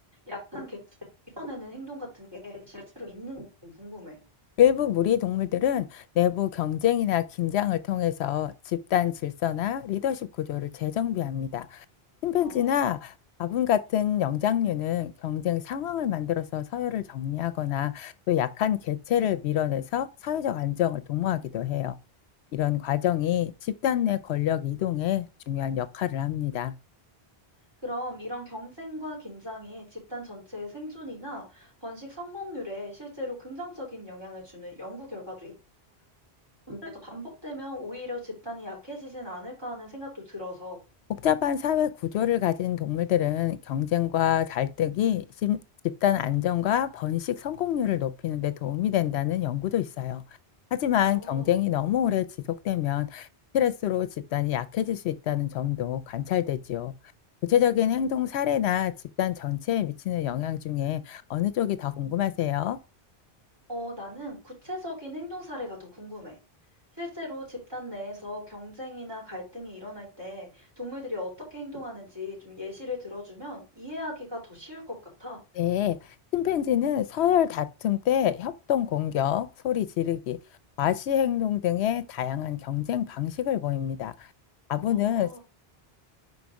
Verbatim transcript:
약간 이렇게 이번에는 행동 같은 게 실제로 있는 건지 궁금해. 일부 무리 동물들은 내부 경쟁이나 긴장을 통해서 집단 질서나 리더십 구조를 재정비합니다. 아, 침팬지나 바분 같은 영장류는 경쟁 상황을 만들어서 서열을 정리하거나 또 약한 개체를 밀어내서 사회적 안정을 도모하기도 해요. 이런 과정이 집단 내 권력 이동에 중요한 역할을 합니다. 그럼 이런 경쟁과 긴장이 집단 전체의 생존이나 번식 성공률에 실제로 긍정적인 영향을 주는 연구 결과도 있 아무래도 반복되면 오히려 집단이 약해지진 않을까 하는 생각도 들어서. 복잡한 사회 구조를 가진 동물들은 경쟁과 갈등이 심- 집단 안정과 번식 성공률을 높이는 데 도움이 된다는 연구도 있어요. 하지만 경쟁이 아, 너무 오래 지속되면 스트레스로 집단이 약해질 수 있다는 점도 관찰되지요. 구체적인 행동 사례나 집단 전체에 미치는 영향 중에 어느 쪽이 더 궁금하세요? 어, 나는 구체적인 행동 사례가 더 궁금해. 실제로 집단 내에서 경쟁이나 갈등이 일어날 때 동물들이 어떻게 행동하는지 좀 예시를 들어주면 이해하기가 더 쉬울 것 같아. 네, 침팬지는 서열 다툼 때 협동 공격, 소리 지르기, 과시 행동 등의 다양한 경쟁 방식을 보입니다. 아부는 아,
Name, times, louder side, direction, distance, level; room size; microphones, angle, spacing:
voice 1, 0.3-0.8 1.4-4.2 12.4-13.0 27.8-35.5 36.7-40.8 50.9-51.6 63.7-66.4 67.0-75.4 84.9-85.4, left 1 dB, 20° right, 4.1 m, -38 dB
voice 2, 4.6-11.8 12.2-13.1 13.4-22.0 22.5-26.7 41.2-45.6 46.0-50.2 50.7-52.3 52.6-53.3 53.5-56.9 57.4-58.9 59.2-62.8 75.6-76.0 76.3-80.4 80.8-84.3 84.7-85.4, left 11 dB, 80° left, 0.8 m, -26 dB
5.4 x 4.7 x 5.1 m
omnidirectional pair, 1.1 m